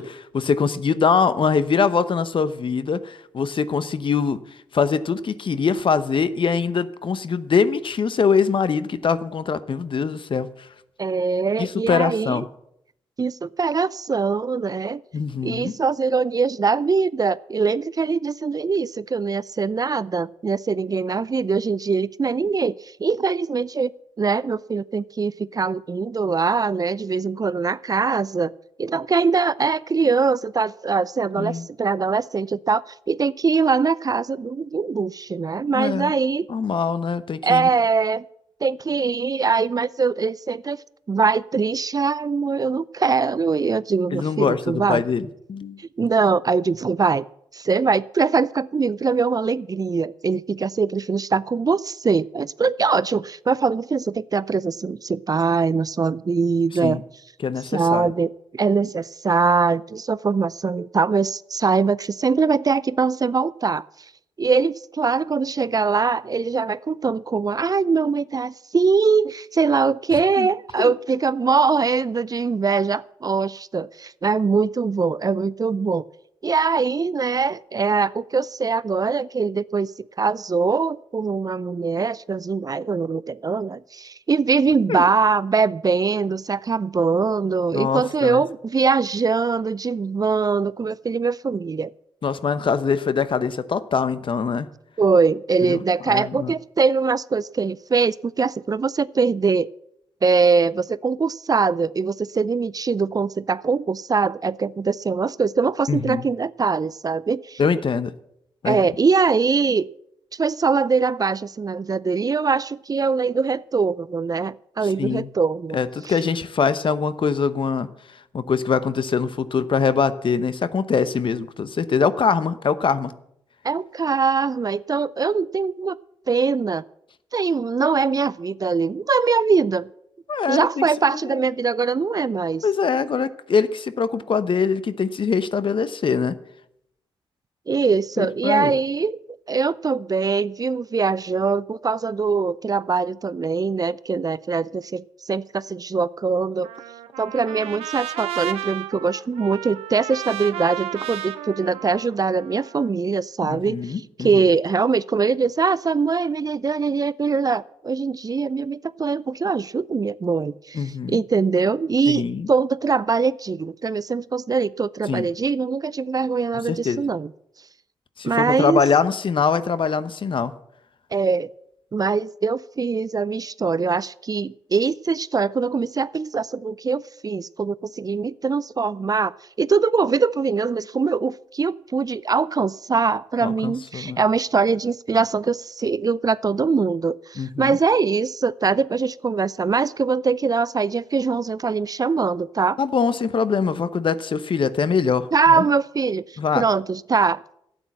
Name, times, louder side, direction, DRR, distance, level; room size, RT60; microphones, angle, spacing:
voice 1, 0.0-4.4 4.7-10.7 11.6-12.5 15.1-15.8 31.4-31.7 35.7-36.1 36.5-37.7 44.1-45.8 56.8-57.0 57.4-58.1 70.4-70.5 70.8-70.9 84.9-85.0 87.7-88.4 92.2-94.7 95.7-95.8 96.1-96.5 105.9-106.2 107.6-108.1 108.6-108.8 115.0-115.3 115.7-117.9 118.3-123.1 130.3-130.8 131.2-131.4 132.6-136.4 138.2-138.7 153.4-154.4 160.7-161.2 162.1-162.5 165.1-165.3 166.5-167.0 168.2-170.5 183.4-184.2 187.4-187.8 192.8-195.3 195.5-195.6 196.4-196.6, left 5 dB, 55° left, 14 dB, 0.9 m, -23 dB
voice 2, 11.0-12.4 13.2-15.0 15.4-28.5 28.8-36.5 37.4-38.2 38.6-40.8 41.1-45.0 45.8-47.3 47.5-57.0 57.7-63.8 64.4-76.0 76.4-79.9 80.2-91.9 95.0-99.7 100.2-107.6 108.6-109.9 110.3-115.8 123.6-126.0 126.3-126.8 127.3-129.9 130.5-132.6 137.7-139.2 139.5-146.7 147.2-167.3 168.2-168.8 171.1-171.5 171.9-179.3 179.6-192.8 195.3-197.4, right 5 dB, 40° right, 20 dB, 0.5 m, -22 dB
Trumpet, 146.6-152.9, right 13 dB, 90° right, 0.6 m, -33 dB
12.5 x 8.9 x 7.3 m, 0.77 s
supercardioid pair, 45°, 10 cm